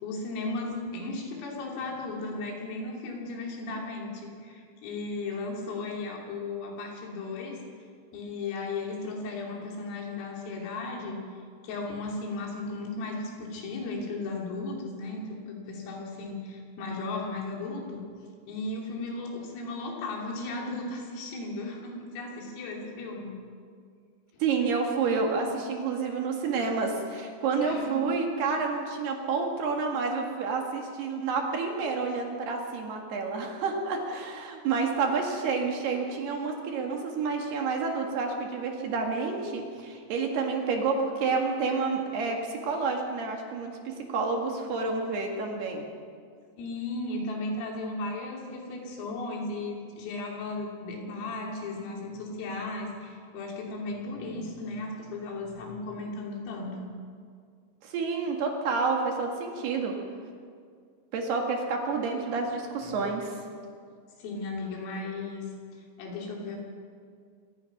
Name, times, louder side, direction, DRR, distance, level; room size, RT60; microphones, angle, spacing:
voice 1, 0.0-7.6 8.1-11.3 11.6-18.1 18.5-23.4 24.3-24.4 27.6-28.0 46.6-56.9 62.8-63.0 64.2-66.6, left 2 dB, 85° left, 0 dB, 5.7 m, -35 dB
voice 2, 24.4-45.9 57.8-60.0 61.1-63.4, right 4 dB, 60° right, 2 dB, 3.4 m, -29 dB
24.5 x 18.0 x 5.9 m, 2.1 s
omnidirectional pair, 5.8 m